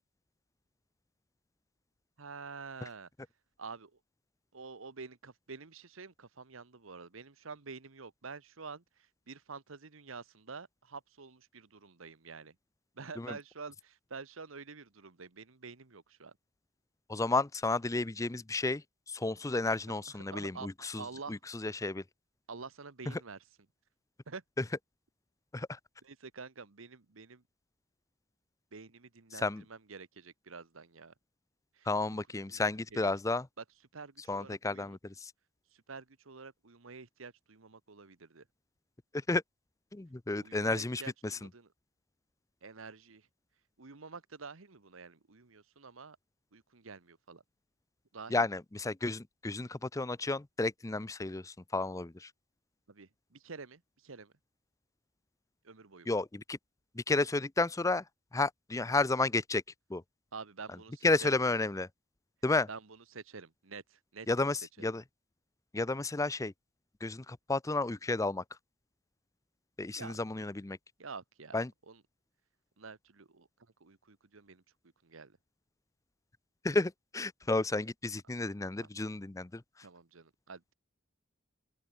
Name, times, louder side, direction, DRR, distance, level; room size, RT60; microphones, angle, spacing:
voice 1, 2.2-3.1 3.6-3.9 4.5-12.5 12.9-16.4 20.1-20.7 21.0-21.4 22.5-23.4 24.3-24.4 26.0-27.4 28.7-31.1 31.7-32.6 32.9-33.2 33.6-33.7 33.9-35.0 35.7-38.4 40.4-41.7 42.6-43.3 43.8-46.2 46.5-47.4 48.1-48.5 52.9-54.3 55.6-56.1 60.3-61.3 62.7-64.5 70.0-70.2 71.0-71.6 71.9-72.0 72.8-73.5 73.8-74.6 75.0-75.4 78.8-78.9 79.8-80.7, right 4 dB, 80° right, 1.2 m, -48 dB
voice 2, 17.1-18.8 19.1-22.0 25.5-25.7 29.4-29.6 31.9-33.4 34.3-35.3 39.3-39.4 39.9-41.0 48.3-52.3 56.1-56.6 57.0-58.0 58.3-59.6 59.9-60.0 61.0-61.9 62.4-62.7 64.3-65.0 65.7-66.5 67.0-68.4 69.8-70.8 71.5-71.7 76.6-79.6, left 2 dB, 15° left, 0.5 m, -32 dB
open air
head